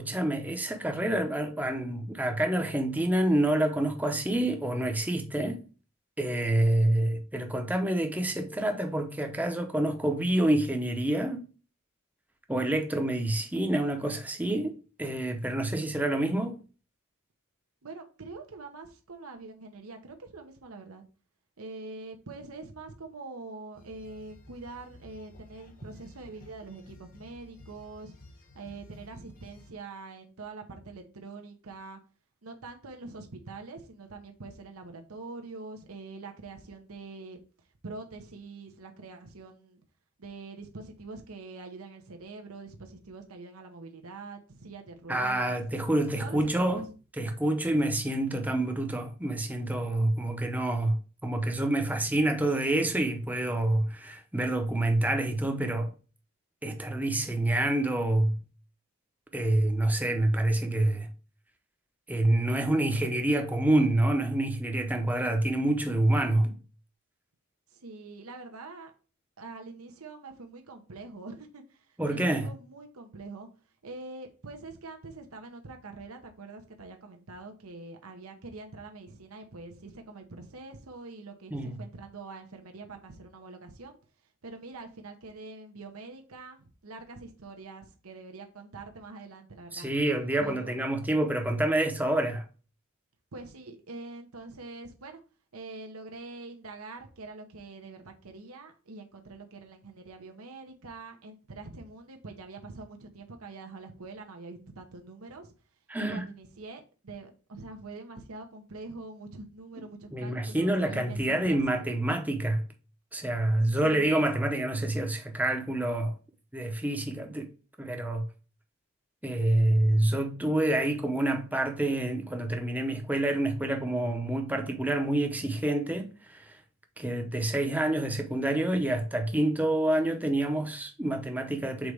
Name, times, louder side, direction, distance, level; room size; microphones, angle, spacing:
voice 1, 0.0-5.6 6.2-11.4 12.5-16.6 45.1-46.8 47.2-55.9 56.6-58.4 59.3-61.1 62.1-66.6 72.0-72.5 81.5-81.8 89.7-92.4 105.9-106.2 110.1-112.6 113.1-116.1 116.5-117.5 117.8-118.3 119.2-126.6 127.0-131.9, right 1 dB, 10° right, 0.7 m, -27 dB
voice 2, 17.8-21.0 21.6-28.1 28.5-32.0 32.4-37.4 37.8-39.8 40.2-45.6 46.2-46.9 67.7-68.9 69.4-73.5 73.8-84.0 84.4-89.9 90.4-90.8 93.3-95.2 95.5-105.5 106.1-111.9 113.6-114.3, right 3 dB, 85° right, 1.0 m, -44 dB
sound 1, 23.7-29.7, left 1 dB, 40° left, 1.0 m, -53 dB
5.1 x 4.0 x 4.8 m
head